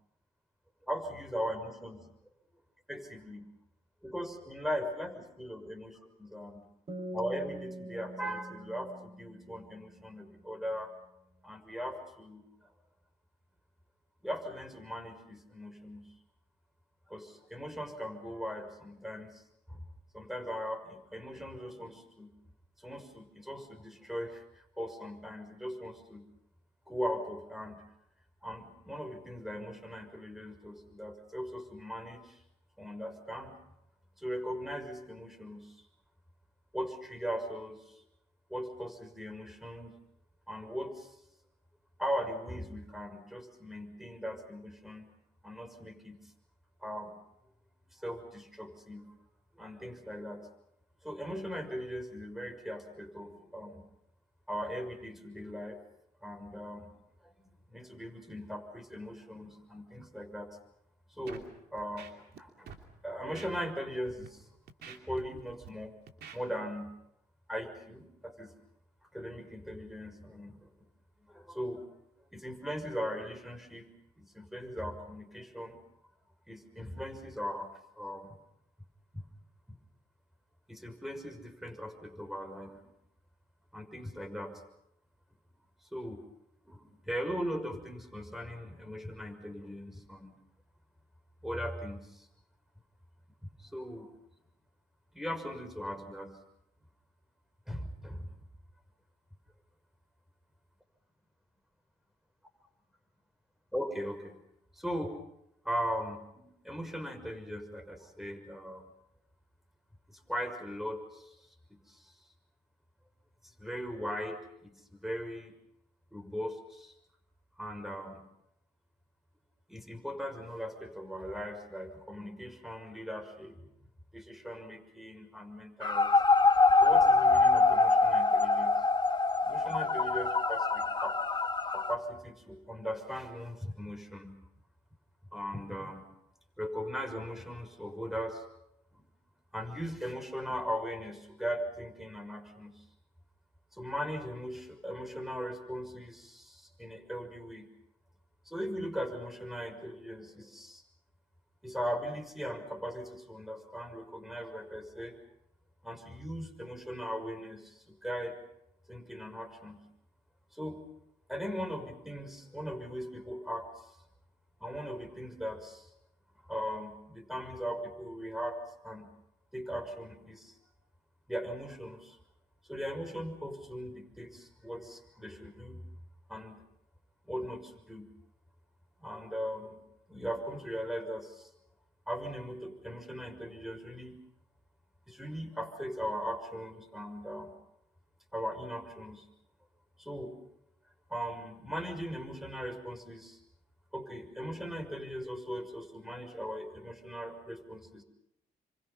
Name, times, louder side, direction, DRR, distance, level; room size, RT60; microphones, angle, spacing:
voice 1, 0.9-2.0 2.9-3.5 4.0-6.6 7.1-10.9 11.4-12.4 14.2-16.1 17.1-19.3 19.7-19.8 20.1-22.3 22.8-26.3 26.9-27.8 28.4-32.4 32.8-33.5 34.2-35.7 36.7-37.8 38.5-39.9 40.5-41.1 42.0-45.0 45.4-46.2 46.8-47.2 47.9-49.1 49.5-50.5 51.0-53.9 54.5-55.8 56.2-56.9 57.2-57.3 57.7-60.5 61.2-62.7 63.0-64.5 64.9-65.9 66.3-66.9 67.5-68.5 69.1-70.7 71.3-71.9 72.3-73.9 74.2-75.8 76.5-78.3 79.1-79.2 80.7-82.9 83.7-84.6 85.9-86.2 86.6-90.4 91.4-92.3 93.6-94.1 95.1-96.4 97.7-98.3 103.7-104.4 104.7-105.2 105.6-108.8 110.3-111.4 111.7-112.1 113.6-115.5 116.1-116.9 117.6-118.3 119.7-123.7 124.1-126.1 126.8-128.8 129.4-131.2 131.7-134.4 135.3-136.1 136.6-138.4 139.0-139.1 139.5-142.7 143.7-147.7 148.5-150.8 151.6-155.2 155.8-158.4 158.9-159.8 160.5-160.8 161.3-163.7 164.6-165.9 166.4-168.6 168.8-169.1 169.5-170.6 171.3-172.2 172.7-175.8 176.3-176.6 177.3-178.1 179.0-179.8 180.1-181.5 182.1-184.2 185.1-187.6 188.3-189.3 190.0-190.3 191.1-193.4 193.9-198.0, equal, ahead, 7 dB, 6.2 m, -39 dB
sound 1, 6.9-10.3, right 1 dB, 40° right, 4.2 m, -44 dB
Scratching (performance technique), 61.3-61.5 61.8-62.4 62.7-62.8 63.3-63.5 64.1-64.3 64.7-65.7 66.1-66.4, right 7 dB, 75° right, 2.9 m, -48 dB
sound 2, 125.8-132.0, left 3 dB, 25° left, 2.1 m, -25 dB
30.0 x 25.5 x 5.8 m, 0.81 s
supercardioid pair, 60°, 17 cm